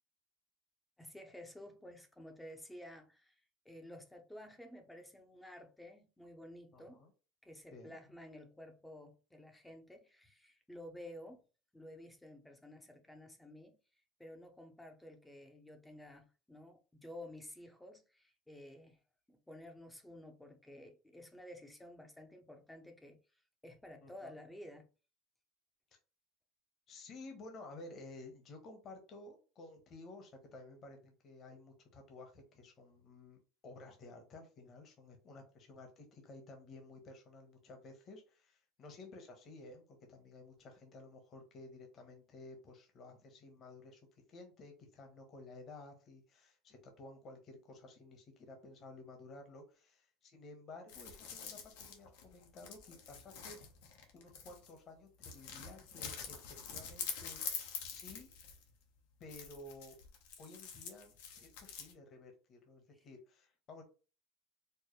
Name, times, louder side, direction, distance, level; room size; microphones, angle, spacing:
voice 1, 1.0-7.0 7.4-11.4 11.7-13.8 14.2-19.0 19.3-24.9 62.9-63.1, left 1 dB, 5° left, 0.7 m, -53 dB
voice 2, 6.7-7.1 7.7-8.0 24.0-24.4 26.9-53.6 54.1-58.3 59.2-60.0 60.4-63.8, left 2 dB, 40° left, 1.1 m, -54 dB
sound 1, 50.9-54.8 55.2-58.7 59.2-61.9, left 7 dB, 80° left, 1.1 m, -46 dB
4.6 x 2.0 x 3.1 m
supercardioid pair, 125°, 0 cm